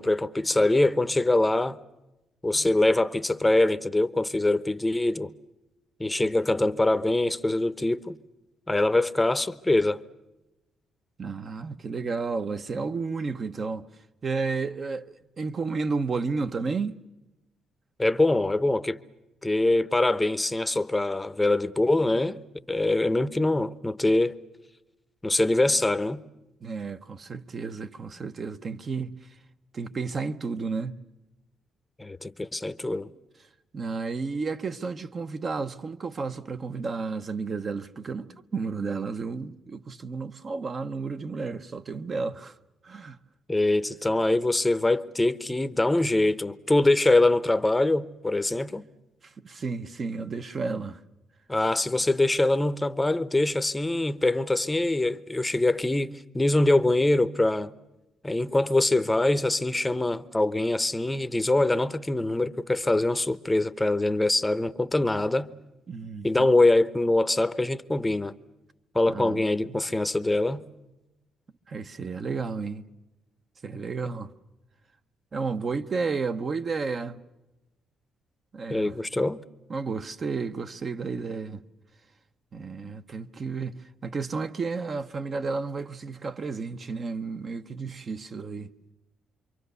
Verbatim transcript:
para ir para uma pizzaria, quando chega lá, você leva a pizza para ela, entendeu? Quando fizer o pedido, e chega cantando parabéns, coisa do tipo. Aí ela vai ficar surpresa. Ah, que legal. Vai ser algo único, então. É, é, encomenda um bolinho também? É bom, é bom, que, que parabéns sem assoprar vela de bolo, né? É, é mesmo que não, não ter, não ser aniversário, né? É, com certeza, com certeza. Tem que, tem que pensar em tudo, né? É, tem que pensar em tudo. Ah, e a questão de convidá-los, como que eu faço para convidar as amigas delas? Porque eu não tenho o número delas, eu, eu costumo não salvar número de mulher, só tenho um dela. Eita, então aí você vai ter que dar um jeito. Tu deixa ela no trabalho, por exemplo. Sim, sim, eu deixo ela. Ah, se você deixa ela no trabalho, deixa assim, pergunta assim, ei, eu cheguei aqui, diz onde é o banheiro para enquanto você vai, assim, chama alguém assim e diz, olha, anota aqui meu número que eu quero fazer uma surpresa para ela de aniversário, não conta nada e dá um Hum, oi aí no WhatsApp que a gente combina. Fala com alguém ah, aí de confiança dela. aí seria legal, hein? Seria legal. É uma boa ideia, boa ideia. É, E aí, eu gostou? eu gostei, gostei da ideia. É, tem que ver. A questão é que a família dela não vai conseguir ficar presente, né? Meio que difícil aí.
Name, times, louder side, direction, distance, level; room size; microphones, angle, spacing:
voice 1, 0.0-1.8 2.4-5.3 6.0-8.2 8.7-10.0 18.0-19.0 19.4-22.4 22.7-24.4 25.2-26.2 32.0-33.1 43.5-48.8 51.5-57.7 58.2-65.5 66.2-68.3 68.9-70.6 78.7-79.4, left 2 dB, 15° left, 0.8 m, -24 dB
voice 2, 11.2-13.9 14.2-17.0 26.6-29.1 29.7-31.0 33.7-42.5 42.8-43.2 49.2-51.0 65.9-66.5 69.1-69.5 71.7-72.9 73.6-74.3 75.3-77.2 78.5-79.0 79.7-81.6 82.5-88.7, right 4 dB, 40° right, 1.0 m, -32 dB
27.5 x 23.5 x 6.8 m
cardioid pair, 90°, 0 cm